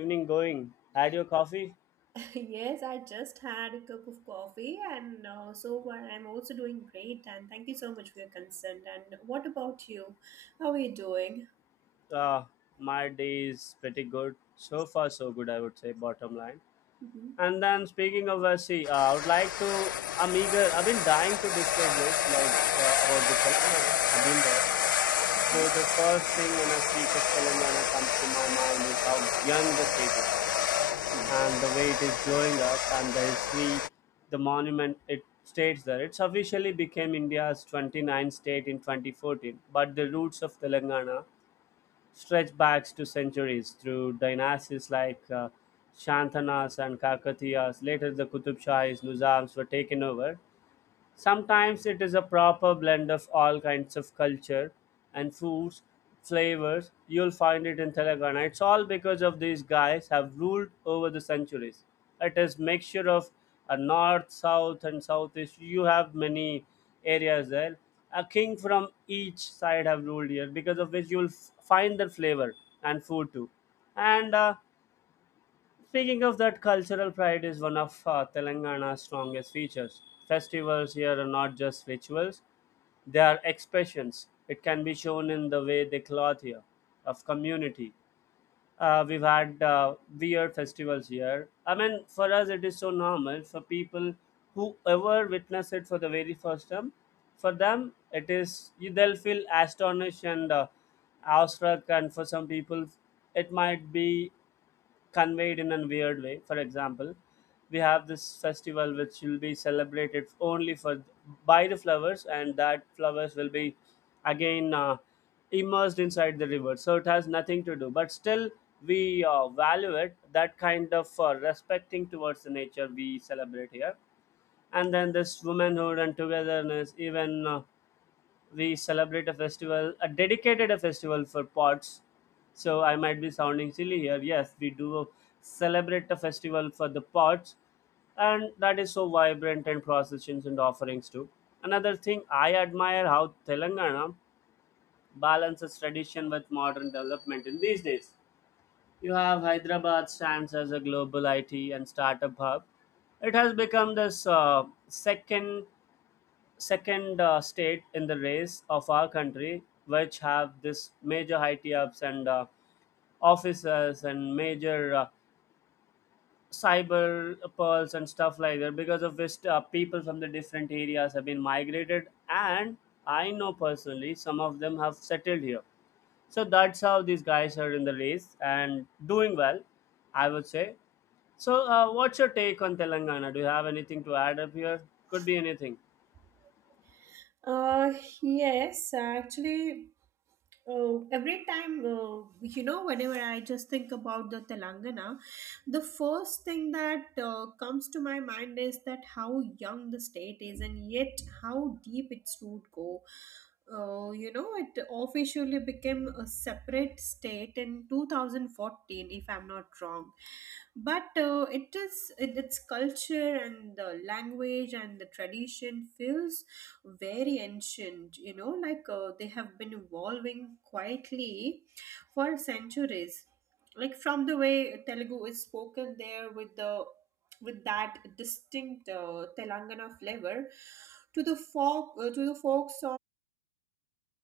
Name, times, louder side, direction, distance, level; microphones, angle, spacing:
voice 1, 0.0-1.7 12.1-12.4 12.8-14.3 14.6-16.6 17.4-19.9 20.2-24.6 25.5-30.3 31.3-33.8 34.3-35.2 35.5-41.2 42.3-45.5 46.0-50.4 51.2-54.7 55.1-55.8 56.3-61.7 62.2-63.3 63.7-66.6 67.0-67.8 68.1-71.4 71.7-72.5 72.8-73.5 74.0-74.6 75.9-80.0 80.3-82.4 83.1-84.2 84.5-86.6 87.1-87.9 88.8-94.2 94.6-96.9 97.4-100.7 101.2-102.9 103.3-104.3 105.1-107.1 107.7-111.0 111.5-113.7 114.2-115.0 115.5-118.5 118.8-123.9 124.7-127.6 128.5-132.0 132.6-135.1 135.6-137.4 138.2-141.3 141.6-144.1 145.2-148.0 149.0-152.6 153.2-155.7 156.6-159.6 159.9-162.5 163.2-165.1 166.5-172.8 173.1-175.6 176.4-179.6 180.1-180.7 181.4-184.9 185.1-185.8, left 13 dB, 25° left, 0.6 m, -29 dB
voice 2, 2.1-11.5 17.0-17.4 25.3-25.7 31.1-31.6 185.1-185.3 186.9-189.9 190.7-223.2 223.8-226.9 227.4-233.0, right 10 dB, 25° right, 3.1 m, -36 dB
sound 1, 18.8-33.9, left 11 dB, 70° left, 1.0 m, -28 dB
hypercardioid pair, 125°, 11 cm